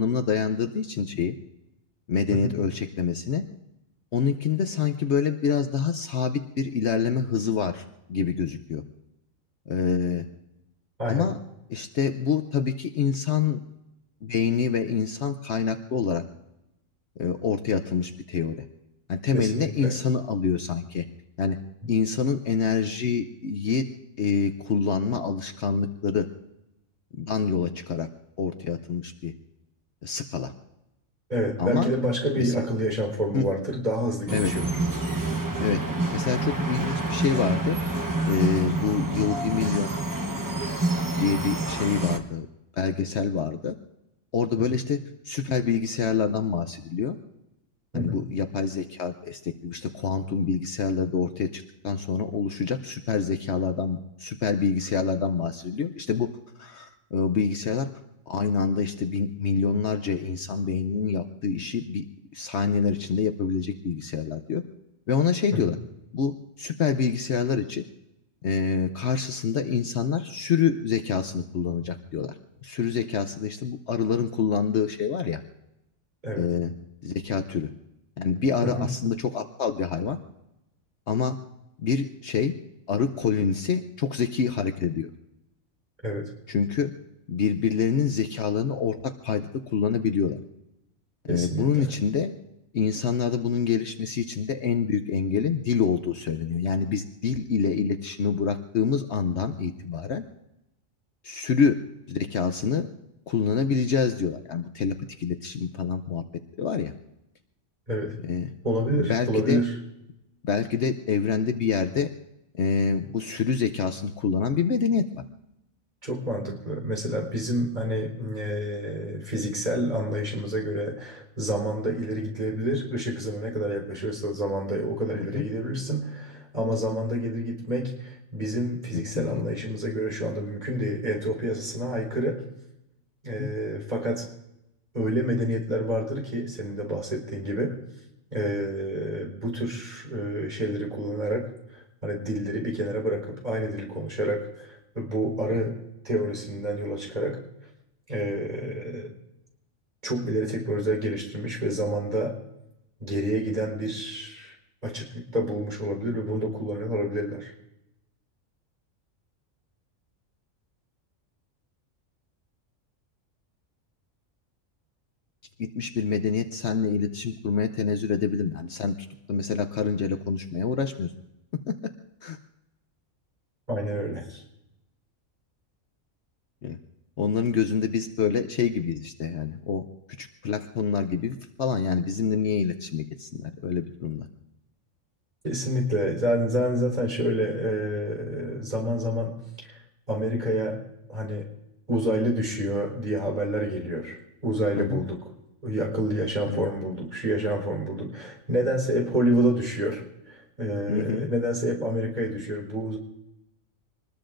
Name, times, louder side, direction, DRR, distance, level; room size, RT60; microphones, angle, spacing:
voice 1, 0.0-1.3 2.1-3.4 4.1-7.8 8.1-8.8 9.7-10.3 11.1-11.4 11.7-13.6 14.2-16.2 17.2-18.6 19.1-21.0 21.4-21.6 21.9-23.9 24.2-26.3 27.2-28.1 28.4-29.3 30.0-30.5 31.6-31.9 32.4-32.5 33.3-33.5 34.3-34.5 35.6-35.8 36.1-37.8 38.2-39.9 41.2-42.5 42.8-43.7 44.3-45.0 45.3-47.2 47.9-56.3 56.6-57.9 58.3-62.0 62.3-64.6 65.1-65.8 66.1-67.8 68.4-72.4 72.6-75.4 76.4-76.7 77.0-77.7 78.2-80.2 81.1-81.4 81.8-82.5 82.9-85.1 86.5-86.9 87.3-90.4 91.3-92.3 92.7-100.2 101.2-101.8 102.1-102.9 103.3-106.2 106.6-106.9 108.2-108.5 109.0-109.6 110.4-112.1 112.6-115.0 125.2-125.4 128.9-129.4 133.4-133.5 165.6-169.0 169.3-171.1 171.7-171.8 172.2-172.4 176.6-176.8 177.2-179.8 180.2-184.3 194.8-195.0 196.4-196.7 200.9-201.3, left 6 dB, 60° left, 8 dB, 0.9 m, -26 dB
voice 2, 19.3-19.9 31.3-34.8 44.6-44.8 47.9-48.2 65.5-65.7 76.2-76.5 78.6-78.9 86.0-86.3 91.3-91.9 107.9-108.1 108.6-109.7 116.0-132.5 133.2-134.3 134.9-137.8 138.3-145.8 146.0-147.4 148.1-149.1 150.0-152.4 153.0-154.5 154.8-157.5 173.7-174.4 185.4-189.4 189.6-189.8 190.1-190.8 191.1-191.5 191.9-195.2 195.6-203.0, equal, 35° right, 0 dB, 4.2 m, -28 dB
sound 1, 34.3-42.2, right 2 dB, 15° right, 0.9 m, -28 dB
25.5 x 20.5 x 2.6 m, 0.88 s
omnidirectional pair, 1.4 m